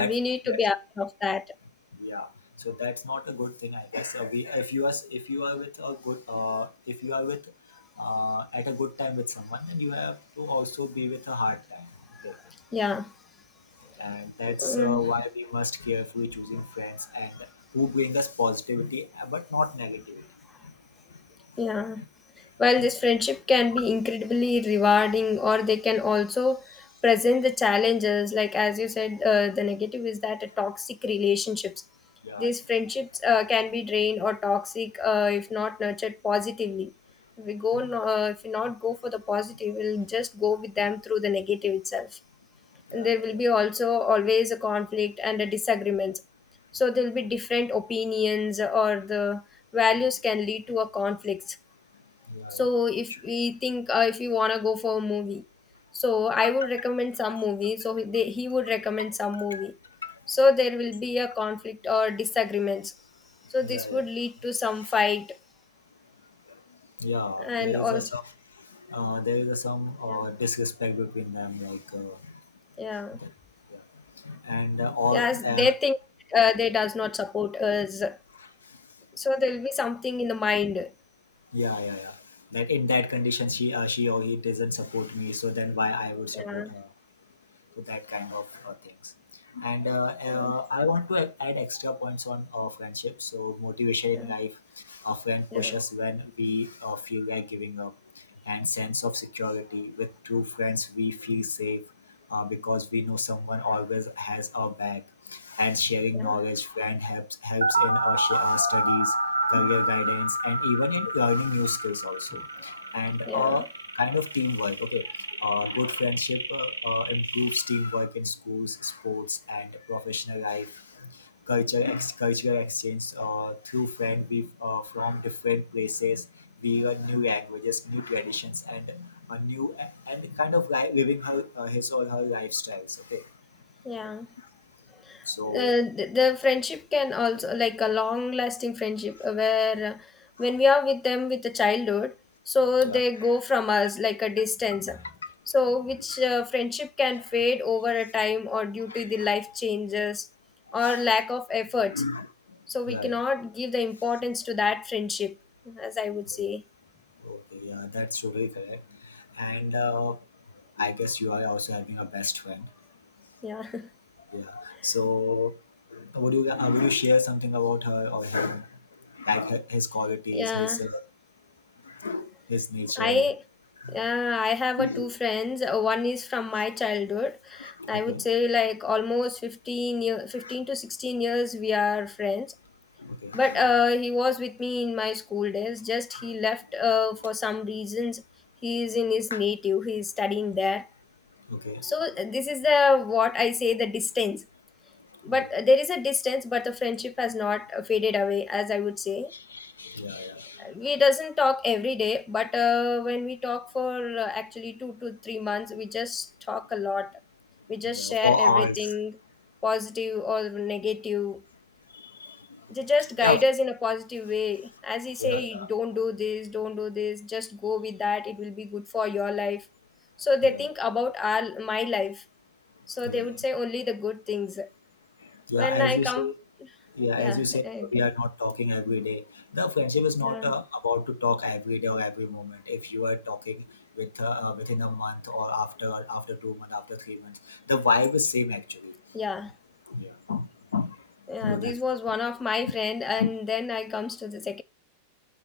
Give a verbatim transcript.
We need to be That's aware of that. yeah. So that's not a good thing, I guess. Uh, we if you are if you are with a good uh, if you are with uh, at a good time with someone, then you have to also be with a hard time with them. Yeah. And that's uh, Mm, why we must carefully choosing friends and who bring us positivity uh, but not negativity. yeah. While this friendship can be incredibly rewarding, or they can also present the challenges, like as you said, uh, the negative is that uh, toxic relationships. Yeah, These friendships uh, can be drained or toxic uh, if not nurtured positively. If we go, no, uh, if we not go for the positive, we'll just go with them through the negative itself. And yeah, there will be also always a conflict and a disagreement, so there will be different opinions or the values can lead to a conflict. yeah, yeah. So if we think uh, if you want to go for a movie, so I would recommend some movie, so they, he would recommend some movie, so there will be a conflict or disagreements, so Yeah, this yeah. would lead to some fight. Yeah, And there is a also some uh, there is a some yeah, uh, disrespect between them, like uh, yeah, that, yeah. And uh, all as uh, they think uh, they does not support us, so there will be something in the mind. yeah, yeah, yeah. That in that condition, she uh, she or he doesn't support me, so then why I would Yeah, support her? So that kind of uh, things. And uh, uh, I want to add extra points on uh, friendship. So motivation in yeah, life, a friend yeah, pushes when we uh, feel like giving up, and sense of security. With true friends, we feel safe uh, because we know someone always has our back. And sharing yeah, knowledge, friend helps helps in our, sh- our studies, career guidance, and even in learning new skills also. And yeah, uh, kind of teamwork. Okay, uh, good friendship uh, uh, improves teamwork in schools, sports, and professional life. Culture ex- cultural exchange uh, through friends we uh, from different places. We learn new languages, new traditions, and a new and kind of like living her uh, his or her lifestyles. Okay, yeah. so Uh, the, the friendship can also like a long lasting friendship uh, where uh, when we are with them with the childhood, so yeah, they go from us like a distance, so which uh, friendship can fade over a time or due to the life changes or lack of efforts, so we yeah, yeah. cannot give the importance to that friendship, as I would say. Okay, yeah, that's totally correct. And uh, I guess you are also having a best friend. Yeah. Yeah. So, would you uh, would you share something about her or him, like hi- his qualities, Yeah, his uh, his nature? I uh, I have a two friends. Uh, One is from my childhood. I would Okay. say like almost fifteen year, fifteen to sixteen years we are friends. Okay. But uh, he was with me in my school days. Just he left uh, for some reasons. He is in his native. He is studying there. Okay. So uh, this is the what I say the distance. But uh, there is a distance, but the friendship has not uh, faded away, as I would say. Yeah. Yeah. We doesn't talk every day, but uh, when we talk for uh, actually two to three months, we just talk a lot. We just Yeah. share For hours. everything, positive or negative. They just Yeah. guide us in a positive way, as he Yeah. say, Yeah. don't do this, don't do this, just go with that, it will be good for your life. So they Yeah. think about our my life, so they Yeah. would say only the good things. Yeah. When As I you say, come, yeah, as you yeah, say, uh, we are not talking every day. The friendship is not yeah, uh, about to talk every day or every moment. If you are talking with uh, uh, within a month or after after two months, after three months, the vibe is same actually. yeah. Yeah. Yeah, this was one of my friend, and then I comes to the second.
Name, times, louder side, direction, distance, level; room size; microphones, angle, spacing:
voice 1, 0.0-1.4 12.1-12.4 12.7-13.1 14.5-15.0 21.6-22.0 22.6-31.7 32.4-36.9 37.4-42.1 42.9-46.2 46.7-49.4 49.7-51.6 52.5-55.4 55.9-59.7 60.3-62.9 63.5-65.4 67.4-68.1 70.1-70.2 72.8-73.2 75.1-76.0 76.3-78.2 79.2-80.9 86.3-86.7 90.3-90.5 94.2-94.3 95.5-95.8 106.1-106.4 113.3-113.6 133.9-134.3 135.1-135.2 135.5-140.1 140.4-142.1 142.5-145.0 145.5-150.3 150.7-152.0 152.7-155.4 155.7-156.6 163.4-163.9 170.3-170.8 173.0-173.4 173.9-182.5 183.3-188.2 188.6-190.9 191.8-194.4 195.2-199.3 200.6-207.2 207.7-209.1 209.6-211.4 212.7-219.7 220.2-222.2 222.9-224.7 225.6-226.3 227.2-227.9 230.2-230.4 239.1-239.5 241.3-244.6, left 5 dB, 15° left, 0.4 m, -26 dB
voice 2, 2.0-2.3 2.6-7.4 8.0-11.9 12.2-12.3 14.0-17.3 17.7-20.2 32.2-32.5 37.7-37.8 42.9-43.4 52.3-52.6 56.4-56.5 59.0-59.1 59.5-59.7 60.0-60.1 63.6-64.0 64.8-64.9 67.0-68.2 68.9-72.2 73.2-73.3 73.7-73.8 74.2-75.7 81.5-82.2 82.5-86.9 87.8-88.8 89.6-94.5 94.9-97.9 98.5-101.8 102.3-105.0 105.3-109.1 109.5-113.7 113.9-115.0 115.4-120.7 121.5-126.2 126.6-133.2 135.3-135.8 140.4-140.5 142.8-143.0 145.2-145.3 146.1-146.2 148.9-149.3 150.8-151.1 151.9-152.3 152.9-153.2 157.2-158.8 159.4-160.2 160.8-162.7 164.3-165.5 165.9-168.7 169.2-171.0 171.9-173.3 173.8-174.0 174.8-175.1 177.6-178.2 180.4-180.5 183.0-183.6 186.1-186.3 189.3-189.4 191.5-191.9 195.3-195.5 199.3-200.6 207.9-209.0 212.2-212.4 213.2-213.4 215.2-215.7 220.5-220.6 223.0-223.4 225.5-226.3 227.0-229.2 229.5-233.6 234.0-238.9 239.9-241.0 241.4-241.7 242.1-242.2 242.6-242.7 243.2-243.3, left 4 dB, 75° left, 0.5 m, -28 dB
sound 1, 107.6-117.6, right 2 dB, 80° right, 0.7 m, -28 dB
5.9 x 4.0 x 5.5 m
figure-of-eight pair, 90°, 0 cm